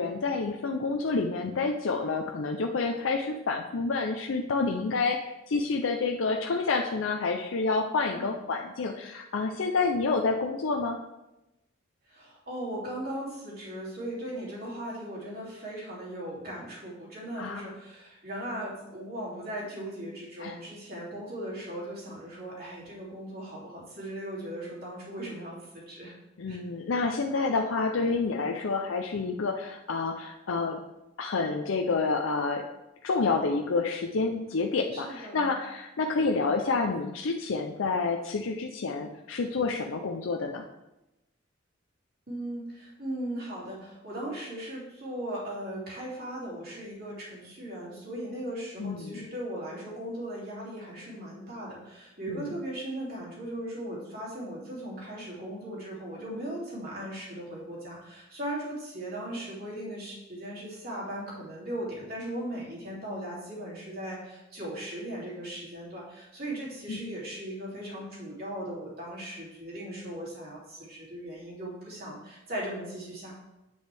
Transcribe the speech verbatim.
人在一份工作里面待久了，可能就会开始反复问，是到底应该继续的这个撑下去呢，还是要换一个环境？啊，现在你有在工作吗？哦，我刚刚辞职，所以对你这个话题我真的非常的有感触。真的就是，啊，人啊，无往不在纠结之中。之前工作的时候就想着说，哎，这个工作好不好？辞职了又觉得说，当初为什么要辞职？嗯，那现在的话，对于你来说还是一个啊呃很这个呃重要的一个时间节点吧。是的。那那可以聊一下你之前在辞职之前是做什么工作的呢？嗯嗯，好的。我当时是做呃开发的，我是一个程序员，所以那个时候其实嗯对我来说工作的压力还是蛮大的。有一个特嗯别深的感触，就是说我发现我自从开始工作之后，我就没有怎么按时的回过家。虽然说企业当时规定的时间是下班可能六点，但是我每一天到家基本是在九十点这个时间段。所以这其实也是一个非常主要的，我当时决定说我想要辞职的原因，就不想再这么继续下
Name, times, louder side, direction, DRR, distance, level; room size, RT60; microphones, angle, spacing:
voice 1, 0.0-11.0 17.4-17.6 20.4-20.6 26.4-30.8 31.2-32.6 33.0-40.6 48.8-49.3 52.3-52.5 66.9-67.0, left 4 dB, 75° left, 3 dB, 0.5 m, -29 dB
voice 2, 12.1-26.1 26.5-26.6 34.9-35.6 42.3-73.3, right 1 dB, 50° right, -5 dB, 2.9 m, -38 dB
8.0 x 8.0 x 3.4 m, 0.96 s
head